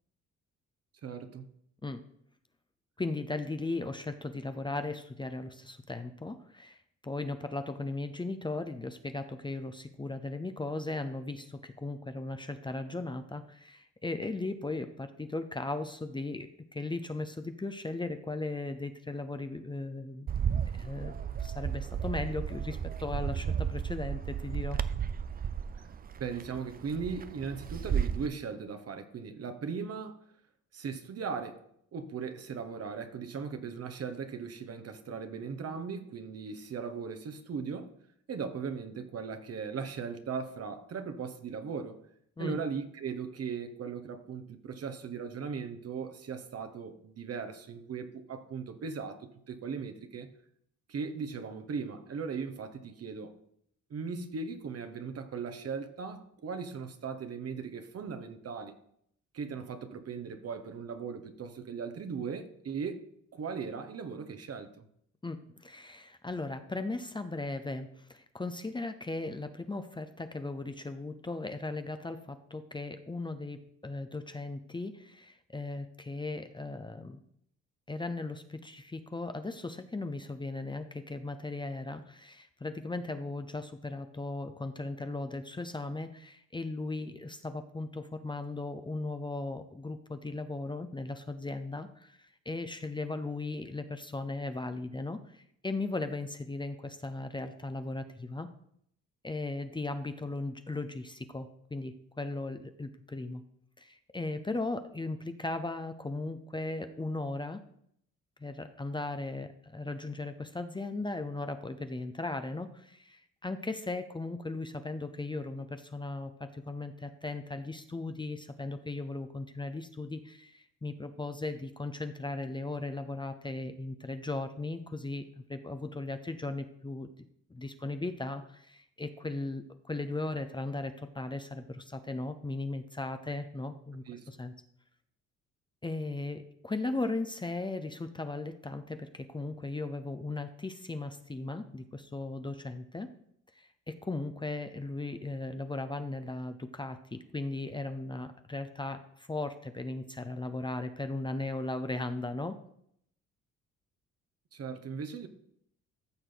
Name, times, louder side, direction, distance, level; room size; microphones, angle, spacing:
voice 1, 1.0-1.5 26.2-30.2 30.7-31.6 31.9-37.9 38.3-42.0 42.4-50.3 50.9-53.3 53.9-58.7 59.3-63.0 63.3-64.8 134.1-134.3 154.5-155.3, right 5 dB, 55° right, 1.2 m, -38 dB
voice 2, 3.0-20.3 20.7-24.8 42.4-42.6 65.2-77.2 77.9-98.5 99.2-103.4 103.8-107.6 108.4-127.1 127.5-134.5 135.8-143.1 143.5-152.6, left 2 dB, 15° left, 0.7 m, -37 dB
Bird, 20.3-28.3, right 8 dB, 30° right, 0.4 m, -33 dB
14.0 x 6.4 x 4.0 m
cardioid pair, 90°, 30 cm